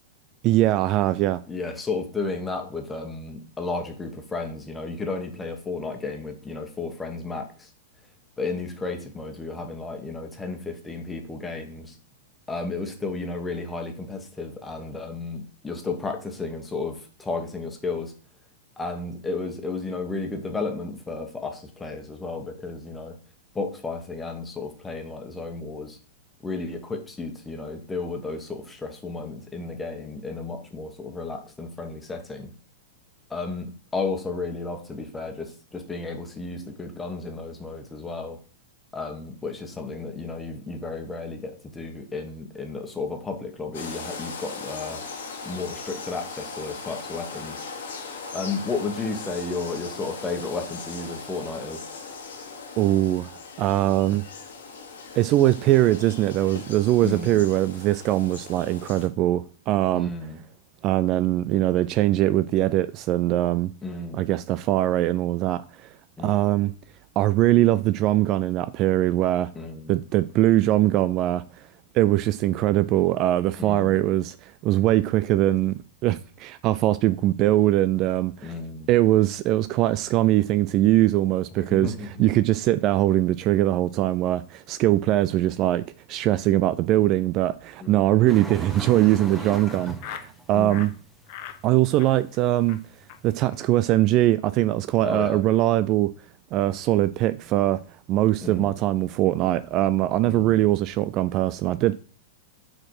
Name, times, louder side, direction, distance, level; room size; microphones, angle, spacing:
voice 1, 0.4-1.4 52.8-54.2 55.2-60.1 60.8-63.7 64.2-65.9 66.2-66.7 67.2-69.5 69.9-71.4 71.9-78.5 78.9-81.9 82.2-90.9 91.6-92.8 93.2-96.1 96.5-97.8 98.1-101.9, right 14 dB, 40° right, 0.3 m, -22 dB
voice 2, 1.5-7.7 8.4-11.9 12.5-18.1 18.8-23.2 23.5-26.0 26.4-32.5 33.3-38.4 38.9-45.0 45.4-47.6 48.3-51.9 57.0-57.5 59.9-60.4 63.8-64.2 66.2-66.3 69.5-70.0 73.6-74.0 78.4-78.9 81.5-82.2 87.8-88.1 90.5-90.9 95.0-95.4 98.4-98.7 100.3-100.6, left 3 dB, 15° left, 1.4 m, -33 dB
sound 1, 43.7-59.1, left 4 dB, 70° left, 1.5 m, -39 dB
sound 2, 88.3-93.4, right 1 dB, 5° right, 0.9 m, -39 dB
Laughter, 88.5-90.3 90.7-90.9 91.3-91.6 91.9-92.4 92.7-92.8 93.1-93.2 93.5-93.6 93.8-94.0 94.2-94.6, left 11 dB, 50° left, 0.7 m, -42 dB
6.0 x 4.3 x 4.8 m
figure-of-eight pair, 100°, 0 cm